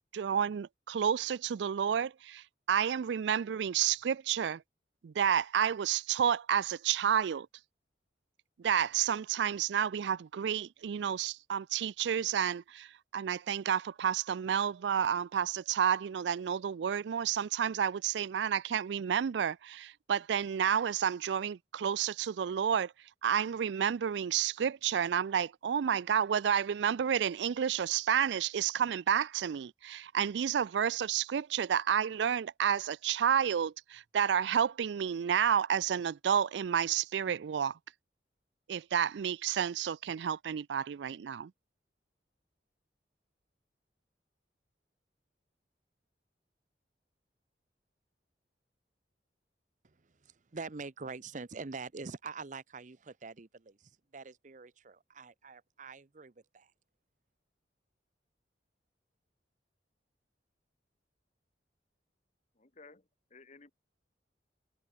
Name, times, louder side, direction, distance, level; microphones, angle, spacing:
voice 1, 0.1-4.6 5.0-7.5 8.6-22.9 23.2-37.8 38.7-41.5, right 8 dB, 80° right, 0.4 m, -30 dB
voice 2, 50.2-56.7, right 4 dB, 45° right, 0.7 m, -45 dB
voice 3, 62.5-63.7, left 3 dB, 40° left, 1.5 m, -56 dB
head